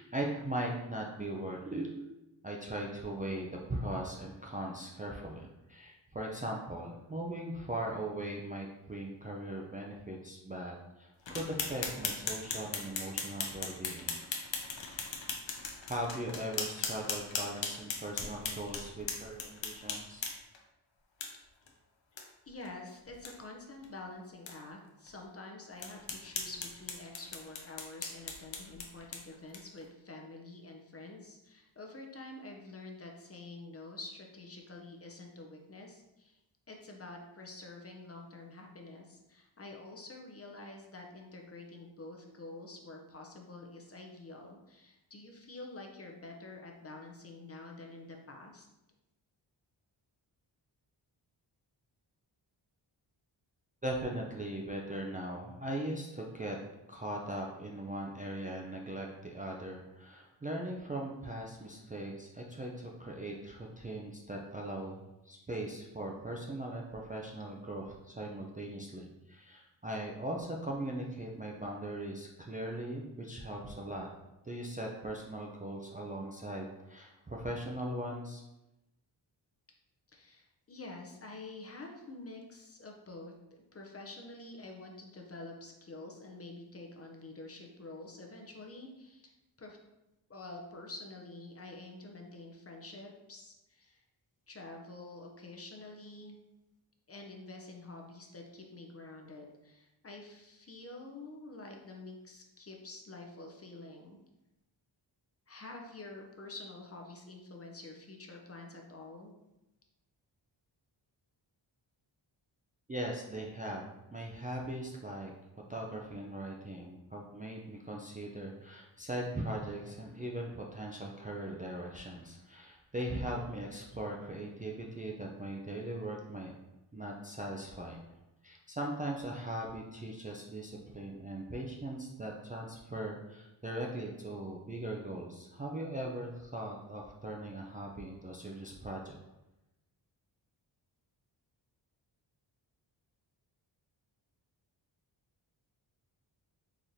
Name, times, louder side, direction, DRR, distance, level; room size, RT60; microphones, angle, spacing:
voice 1, 0.0-2.0 2.4-14.2 14.8-15.0 15.9-20.2 53.8-56.6 56.9-74.1 74.4-78.4 112.9-113.9 114.1-115.3 115.7-126.5 126.9-128.0 128.4-139.2, right 1 dB, 20° right, -2 dB, 0.4 m, -39 dB
sound 1, 11.3-20.6 21.2-21.3 21.7-21.8 22.2-22.3 22.6-22.7 23.1-23.3 23.8-23.9 24.5-24.6 25.1-25.2 25.8-29.8, left 5 dB, 65° left, 0.7 m, -39 dB
voice 2, 22.5-36.4 36.7-48.7 80.1-89.3 89.6-89.8 90.3-94.0 94.5-96.4 97.1-104.2 105.5-109.3, left 2 dB, 30° left, 2 dB, 0.6 m, -48 dB
4.0 x 3.0 x 2.6 m, 0.94 s
cardioid pair, 80°, 48 cm